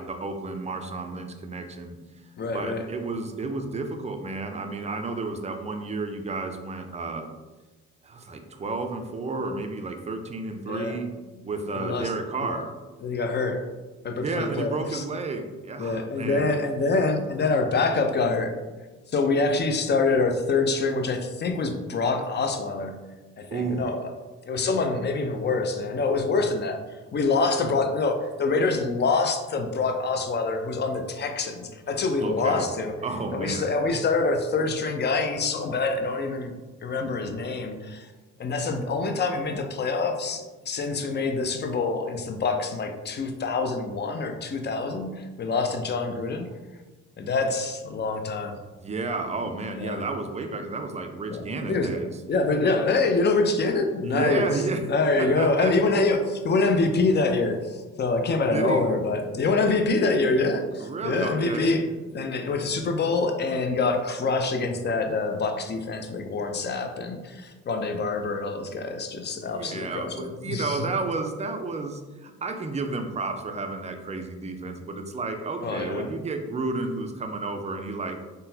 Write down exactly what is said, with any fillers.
the Oakland Marshawn Lynch connection. Right, but right. it was it was difficult, man. I mean, I know there was that one year you guys went, uh, it was like twelve and four, or maybe like thirteen and three yeah. with uh, Derek Carr. And then he got hurt. Yeah, and then he broke his leg. Yeah, yeah. And, then, and then and then our backup got hurt. So we actually started our third string, which I think was Brock Osweiler. I think no, it was someone maybe even worse. Man. No, it was worse than that. We lost to Brock. No, the Raiders lost to Brock Osweiler, who's on the Texans. That's who we okay. lost to. Oh, and, we, and we started our third string guy. He's so bad, I don't even remember his name. And that's the only time we made the playoffs since we made the Super Bowl against the Bucs in like two thousand one or two thousand. We lost to John Gruden. And that's a long time. Yeah. Oh man. Yeah, that was way back. That was like Rich Gannon days. Yeah. But yeah. Hey, you know Rich Gannon? Nice. Yeah. There you go. And he won, he won M V P that year. So I came out of nowhere, but he won M V P that year. Yeah. Really? Yeah, M V P. And he went to Super Bowl and got crushed against that uh, Bucs defense with like Warren Sapp and Rondé Barber and all those guys. Just absolutely. Yeah. You know, that was that was. I can give them props for having that crazy defense, but it's like okay, oh, yeah. when you get Gruden who's coming over and he like.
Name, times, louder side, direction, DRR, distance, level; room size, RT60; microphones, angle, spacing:
voice 1, 0.0-2.0 2.5-7.3 8.0-11.1 11.5-12.7 14.2-16.5 23.5-23.9 32.2-32.7 33.0-33.7 48.8-52.1 54.0-54.8 55.2-55.7 58.5-58.9 60.8-61.8 69.4-78.2, right 3 dB, 25° right, 5 dB, 0.4 m, -31 dB
voice 2, 2.4-2.9 10.7-11.0 11.3-12.1 12.4-12.6 13.0-13.6 14.0-15.0 15.8-18.6 19.1-23.0 23.4-24.1 24.5-26.8 27.1-32.9 33.3-36.6 36.8-38.1 38.4-46.5 47.2-48.6 49.7-50.0 51.3-52.0 52.3-54.6 54.9-70.8 75.6-76.1, left 3 dB, 35° left, 5 dB, 0.5 m, -26 dB
3.7 x 2.1 x 2.7 m, 1.2 s
supercardioid pair, 70°, 30 cm